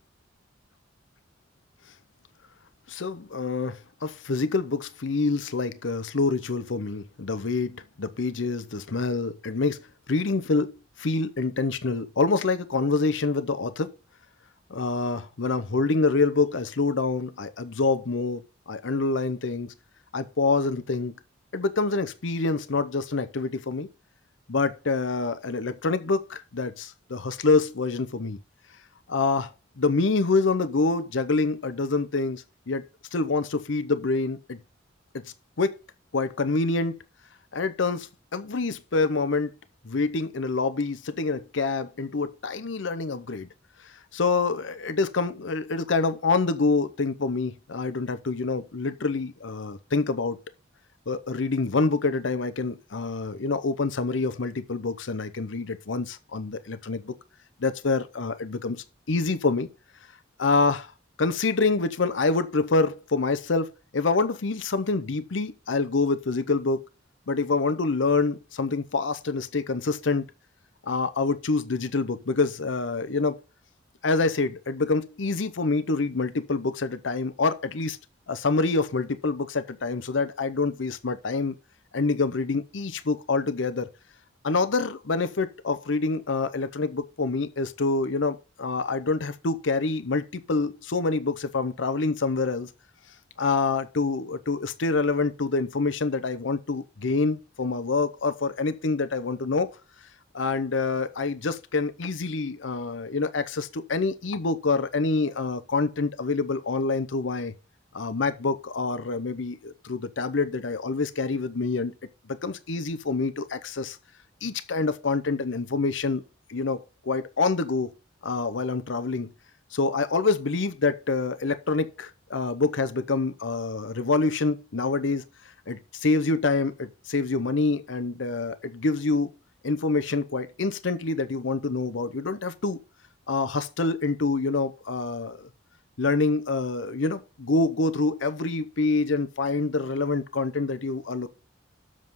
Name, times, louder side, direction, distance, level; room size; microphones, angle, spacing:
voice 1, 2.9-9.8 10.1-13.9 14.7-19.7 20.1-21.1 21.5-23.9 24.5-28.4 29.1-32.9 33.1-34.6 35.6-35.7 36.1-37.0 37.5-39.5 39.8-43.5 43.8-50.4 51.1-57.1 57.6-59.7 60.4-60.9 61.2-66.8 67.3-70.3 70.8-73.4 74.0-78.0 78.3-81.5 81.9-83.9 84.4-92.7 93.4-99.7 100.3-107.5 107.9-111.9 112.2-114.0 114.4-116.2 116.5-117.9 118.2-119.3 119.7-125.2 125.7-129.3 129.6-132.8 133.3-135.5 136.0-141.3, left 3 dB, 75° left, 0.8 m, -26 dB
7.6 x 6.3 x 5.4 m
head